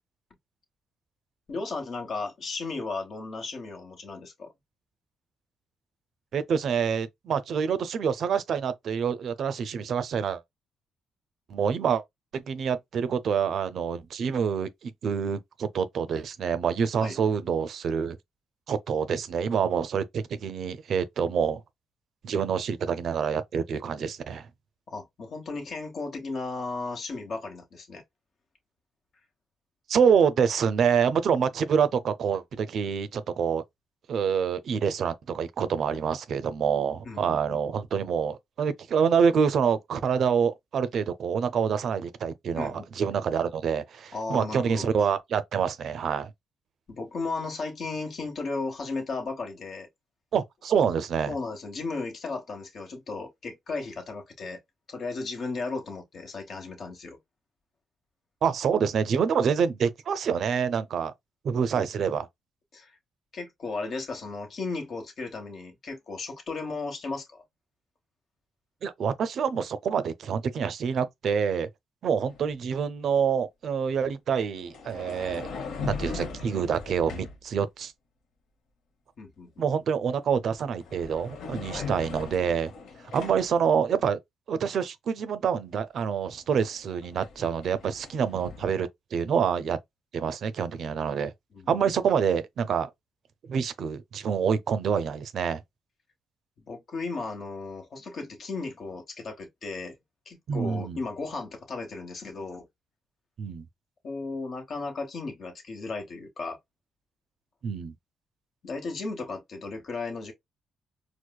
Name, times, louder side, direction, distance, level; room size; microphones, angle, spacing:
voice 1, 1.5-4.5 17.0-17.1 24.9-28.0 37.0-37.6 42.5-42.8 44.1-44.9 46.9-49.9 51.3-54.6 54.9-57.2 61.7-61.9 62.7-62.9 63.3-67.4 79.2-79.6 81.7-81.9 91.5-91.9 96.7-99.9 100.3-102.7 104.0-106.6 108.6-110.3, left 3 dB, 55° left, 1.2 m, -35 dB
voice 2, 6.3-10.4 11.5-12.0 12.3-18.2 18.7-21.6 22.2-24.5 29.9-33.6 34.1-46.3 50.3-51.3 58.4-61.1 61.4-62.3 68.8-71.7 72.0-75.5 75.8-77.9 79.6-82.7 83.1-84.2 84.5-89.8 90.1-91.3 91.7-92.9 93.4-95.6 100.5-101.0 103.4-103.6 107.6-107.9, right 7 dB, 60° right, 0.4 m, -26 dB
sound 1, 72.3-72.5 74.6-77.5 80.1-80.4 80.7-83.5 86.0-86.1 86.4-88.7, left 5 dB, 70° left, 0.9 m, -39 dB
4.6 x 2.0 x 2.3 m
cardioid pair, 90°, 0 cm